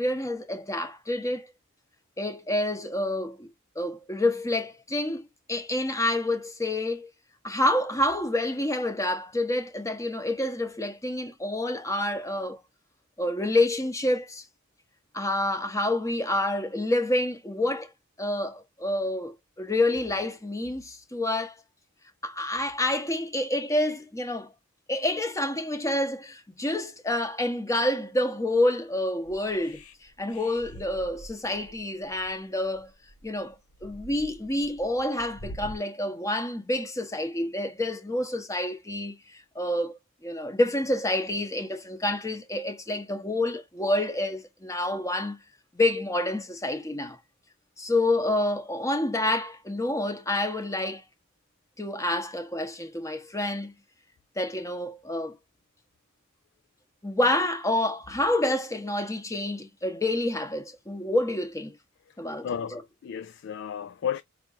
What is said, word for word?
has adapted it. It is uh, uh, reflecting i- in, I would say, how how well we have adapted it, that you know it is reflecting in all our uh, uh, relationships, uh, how we are living, what uh, uh, really life means to us. I, I think it, it is, you know, it, it is something which has just uh, engulfed the whole uh, world and whole the societies, and the, you know, we we all have become like a one big society. There, there's no society, uh, you know, different societies in different countries. It, it's like the whole world is now one big modern society now. So uh, on that note, I would like to ask a question to my friend, that you know uh, why or how does technology change uh, daily habits? What do you think about Uh, it? yes, uh, for sure.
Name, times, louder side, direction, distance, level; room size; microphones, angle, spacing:
voice 1, 0.0-1.5 2.2-3.5 3.8-7.1 7.4-12.6 13.2-14.4 15.1-17.9 18.2-21.5 22.2-24.5 24.9-32.9 33.2-45.4 45.7-47.2 47.8-51.0 51.8-53.7 54.4-55.4 57.0-61.8 62.2-62.8, left 1 dB, 15° left, 0.9 m, -28 dB
sound 1, 29.3-35.8, equal, 85° left, 1.0 m, -46 dB
voice 2, 62.4-64.2, left 8 dB, 55° left, 0.4 m, -33 dB
4.7 x 2.9 x 2.5 m
head